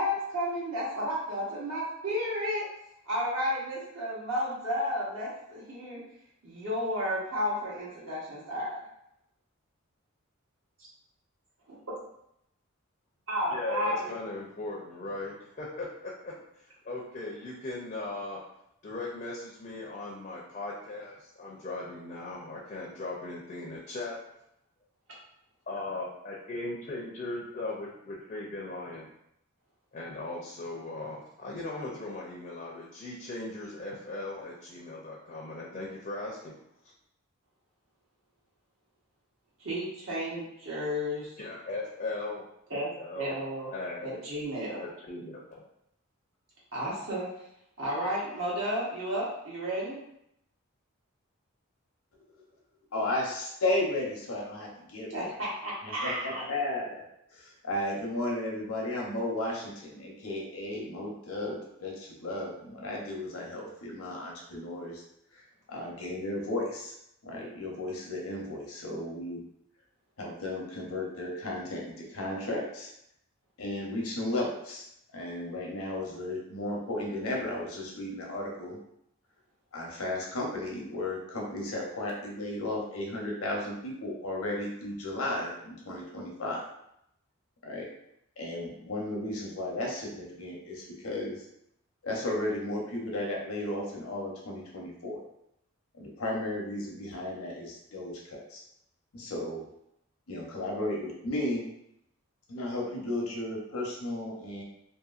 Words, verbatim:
is coming. That's what I felt in my spirit. All right, Mister Mo Dub, let's hear your powerful introduction, sir. All yeah, right. That's kind of important, right? Okay, you can uh, direct message me on my podcast. I'm driving now. I can't drop anything in the chat. Uh, at Game Changers uh, with with Fabian Lyon, and also, uh, you know, I'm gonna throw my email out there: g changers f l at gmail dot com. And I thank you for asking. G Changers. Yeah, F L F L at, at Gmail. At Gmail. Awesome. All right, Mo Dub, you up? You ready? Oh, I stay ready so I don't have to get ready. All right, good morning, everybody. I'm Mo Washington, a k a. Mo Dub, the vet you love. And what I do is I help female entrepreneurs uh, gain their voice, right? Your voice is an invoice. So we help them convert their content into contracts and reach new levels. And right now is very more important than ever. I was just reading an article on Fast Company where companies have quietly laid off eight hundred thousand people already through July in twenty twenty-five, right? And one of the reasons why that's significant is because that's already more people that got laid off in all of twenty twenty-four. And the primary reason behind that is Doge cuts. So, you know, collaborate with me and I'll help you build your personal and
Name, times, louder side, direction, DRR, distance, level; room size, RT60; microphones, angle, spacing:
voice 1, 0.0-2.6 3.1-6.0 6.4-8.7 13.3-14.1 39.6-41.3 42.7-43.7 44.0-44.8 46.7-47.3 47.8-50.0 55.1-56.5, equal, 65° right, -6 dB, 1.0 m, -32 dB
voice 2, 13.5-18.4 18.8-24.2 25.7-29.1 29.9-36.6 41.4-42.4 43.0-44.1 44.8-45.4, left 2 dB, 35° left, -4 dB, 0.4 m, -38 dB
voice 3, 52.9-55.3 55.8-57.0 57.3-65.0 65.3-65.4 65.7-66.9 67.2-69.4 70.2-72.9 73.6-74.9 75.1-78.8 79.7-86.6 87.6-87.9 88.4-91.4 92.0-95.2 95.9-98.6 99.1-99.7 100.3-101.6 102.5-104.6, left 1 dB, 85° left, -2 dB, 0.8 m, -34 dB
2.7 x 2.6 x 2.4 m, 0.77 s
head